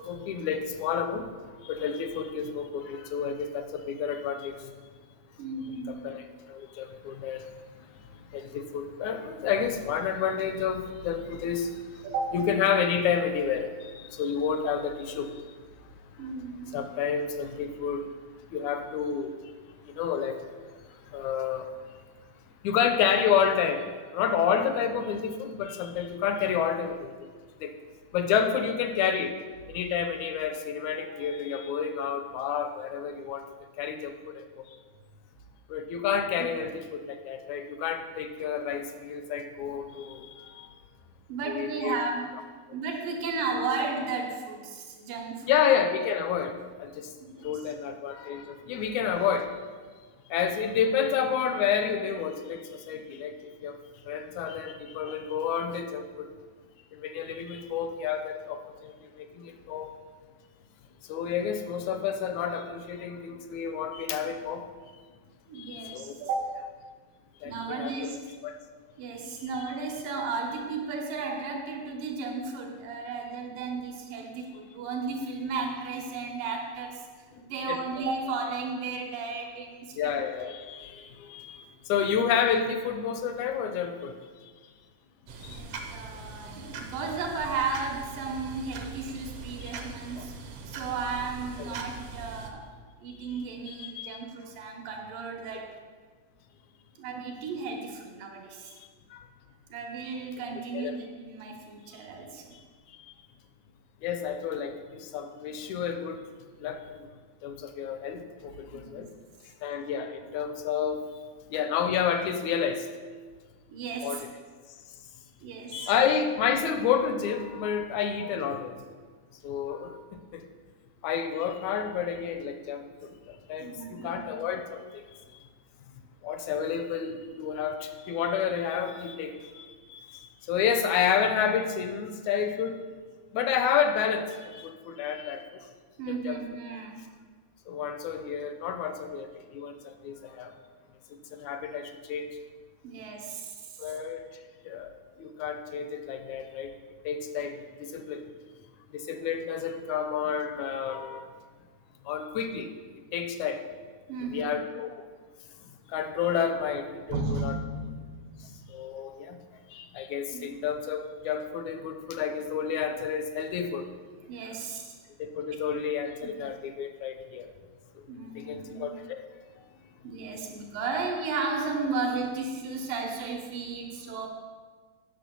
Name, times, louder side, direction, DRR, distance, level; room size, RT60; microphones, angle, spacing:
voice 1, 0.1-1.3 1.6-4.6 5.9-7.5 8.3-11.7 12.3-15.3 16.7-18.0 18.5-19.3 19.9-20.4 21.1-21.6 22.6-23.9 24.1-27.1 27.6-27.7 28.1-29.3 29.7-33.4 33.8-34.6 35.7-40.3 41.5-42.0 45.5-46.5 46.8-47.1 47.4-49.5 50.3-53.3 53.6-53.8 54.1-56.3 56.9-58.9 59.4-59.9 61.1-64.6 65.6-66.1 67.4-68.1 68.4-68.5 77.7-77.8 80.0-81.6 81.9-84.1 85.4-85.6 90.2-90.3 93.7-94.1 99.1-99.2 100.7-101.0 104.0-104.7 105.1-106.2 106.6-106.8 107.4-109.1 109.6-111.0 111.5-112.8 114.0-114.3 115.7-118.8 119.4-120.0 121.0-123.1 123.5-124.8 126.2-129.7 129.9-130.1 130.5-132.8 133.3-135.4 136.1-136.4 137.7-139.3 139.5-140.5 141.3-142.3 143.8-144.2 144.7-144.9 145.2-146.7 147.1-147.5 147.8-148.2 148.9-151.2 152.1-152.7 153.1-153.6 154.3-154.9 155.9-157.6 158.7-159.4 159.7-163.8 165.2-167.5 168.4-169.2, left 7 dB, 80° left, 8 dB, 1.8 m, -29 dB
voice 2, 5.4-6.1 12.0-12.4 16.2-16.8 36.4-36.5 41.3-42.3 42.7-45.5 47.2-47.6 65.5-66.6 67.4-68.2 68.7-77.0 77.4-80.1 85.5-90.3 90.7-92.7 93.0-95.7 97.0-98.7 99.7-102.6 108.8-109.0 113.7-114.2 115.4-115.9 123.6-124.3 136.0-137.1 142.8-143.8 154.1-154.4 157.1-158.5 160.3-160.5 164.3-164.9 166.2-166.3 168.1-169.0 170.0-174.3, right 4 dB, 85° right, 2 dB, 2.8 m, -34 dB
sound 1, 85.3-92.5, right 4 dB, 70° right, 1.5 m, -41 dB
9.4 x 6.2 x 5.3 m, 1.5 s
omnidirectional pair, 3.8 m